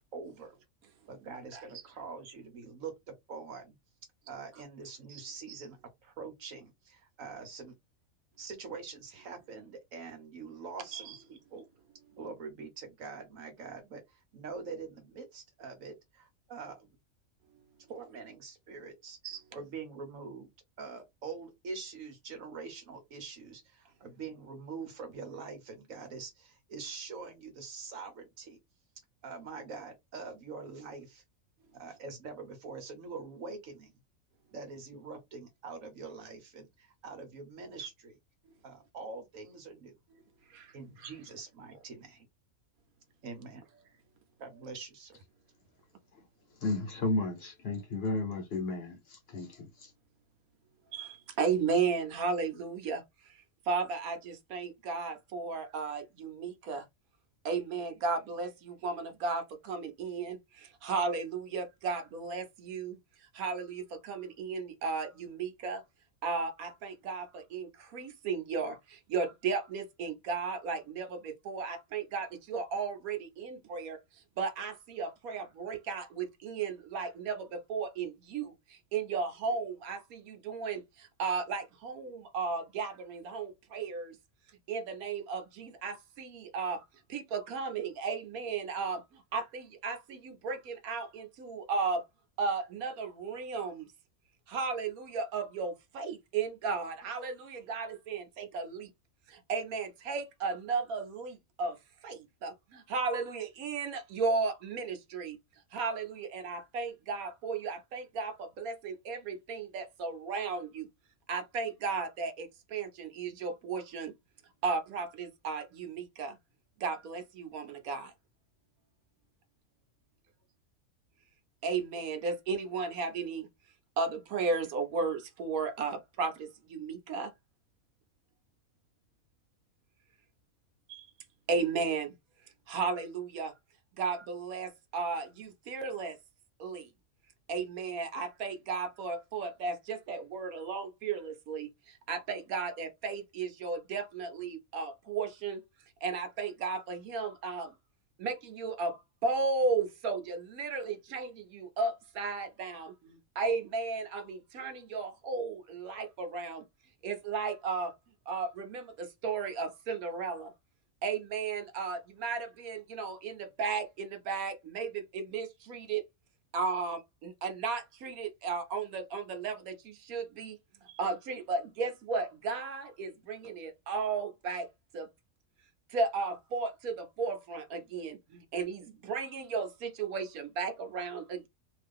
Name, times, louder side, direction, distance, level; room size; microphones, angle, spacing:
voice 1, 0.1-0.6 1.1-2.9 3.3-3.7 4.3-5.8 6.0-7.7 8.4-11.6 12.1-16.9 17.9-19.2 19.5-20.5 20.8-28.6 29.2-31.2 31.7-33.9 34.5-38.2 38.6-40.0 40.7-42.2 43.2-43.6 44.4-45.2, right 5 dB, 70° right, 1.2 m, -44 dB
voice 2, 46.6-49.9, left 2 dB, 50° left, 1.0 m, -33 dB
voice 3, 50.9-53.4 53.7-56.8 57.4-63.0 63.3-65.8 66.2-74.0 74.4-84.2 84.7-86.8 87.1-92.0 92.4-93.9 94.5-98.9 99.3-101.8 102.0-105.4 105.7-110.9 111.3-114.1 114.6-116.4 116.8-118.1 121.6-123.5 124.0-127.3 130.9-131.1 131.5-132.1 132.7-133.5 134.0-136.2 136.6-136.9 137.5-145.6 146.0-147.7 148.2-156.6 157.0-157.9 158.3-160.5 161.0-166.0 166.5-170.6 170.8-174.7 174.9-175.1 175.9-181.5, right 4 dB, 90° right, 1.2 m, -35 dB
2.8 x 2.4 x 3.4 m
omnidirectional pair, 1.5 m